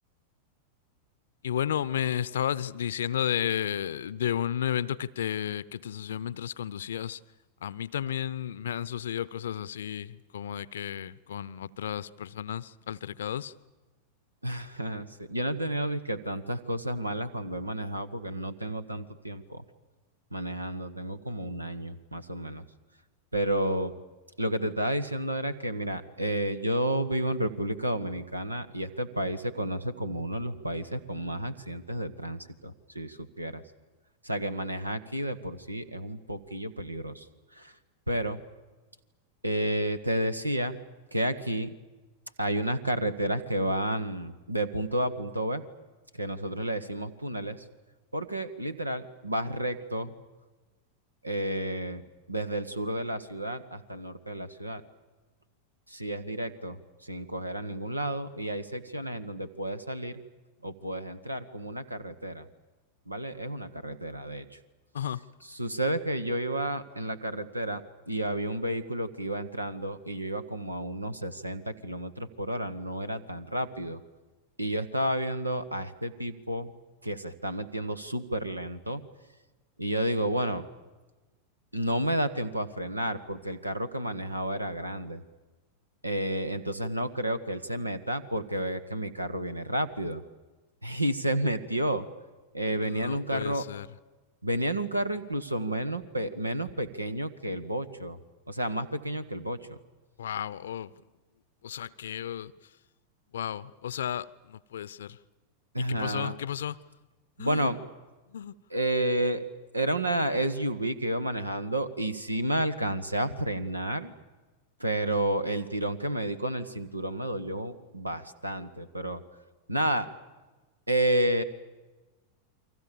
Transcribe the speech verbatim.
Y bueno, me estabas diciendo de, de un evento que te, que te sucedió mientras conducías. A mí también me han sucedido cosas así, como de que con otras personas altercados. Sí, yo no he tenido dizque tantas cosas malas cuando he manejado porque no tengo tanto tiempo manejando, tengo como un año más o menos. Pero lo que te estaba diciendo era que, mira, eh, yo vivo en República Dominicana y este país se conoce como uno de los países con más accidentes de tránsito, si supieras. O sea que manejar aquí de por sí es un poquillo peligroso. Pero eh, te decía que aquí hay unas carreteras que van de punto A a punto B, que nosotros le decimos túneles, porque literal vas recto eh, desde el sur de la ciudad hasta el norte de la ciudad. Si es directo, sin coger a ningún lado, y hay secciones en donde puedes salir o puedes entrar, como una carretera, ¿vale? Es una carretera, de hecho. Ajá. Sucede que yo iba en la carretera y había un vehículo que iba entrando y yo iba como a unos sesenta kilómetros por hora, no era tan rápido. Y yo estaba viendo a este tipo que se está metiendo súper lento y yo digo, bueno, no me da tiempo a frenar porque el carro que manejaba era grande. Eh, entonces no creo que él se meta porque ve que mi carro viene rápido. Y se metió. Eh, venía en No un puede carro, ser. venía en un carro incluso menos, pe- menos pequeño que el bocho. O sea, más pequeño que el bocho. Wow. O, o sea, que... Wow. O sea, no puede ser. ¿Y qué pasó? ¿Qué Ajá. pasó? Bueno, eh, era una S U V que iba manejando y sí me alcancé a frenar, pero el tirón que me di con el cinturón me dolió bastante. Pero nada, eh,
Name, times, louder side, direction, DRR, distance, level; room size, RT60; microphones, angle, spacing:
voice 1, 1.4-7.2 7.6-13.5 64.9-65.3 92.8-93.9 100.2-101.0 101.6-102.8 103.3-105.2 105.9-106.8 107.4-107.7 108.3-108.6, left 10 dB, 65° left, 20 dB, 0.8 m, -33 dB
voice 2, 14.4-19.6 20.3-22.6 23.3-23.9 24.4-33.6 34.2-37.3 37.5-37.7 38.1-38.4 39.4-40.8 41.1-41.7 42.4-45.6 46.1-47.6 48.1-50.1 51.2-52.0 52.3-54.8 55.9-60.2 60.6-62.5 63.1-64.6 65.6-74.0 74.6-76.7 77.0-79.0 79.8-80.6 81.7-85.2 86.0-90.2 90.8-92.1 92.5-93.6 94.4-98.2 98.5-99.8 105.7-106.3 107.4-107.8 108.7-109.4 109.7-114.1 114.8-119.2 119.7-120.1 120.9-121.4, right 1 dB, 85° right, 12 dB, 1.6 m, -31 dB
29.5 x 24.0 x 7.0 m, 1.2 s
figure-of-eight pair, 90°, 0 cm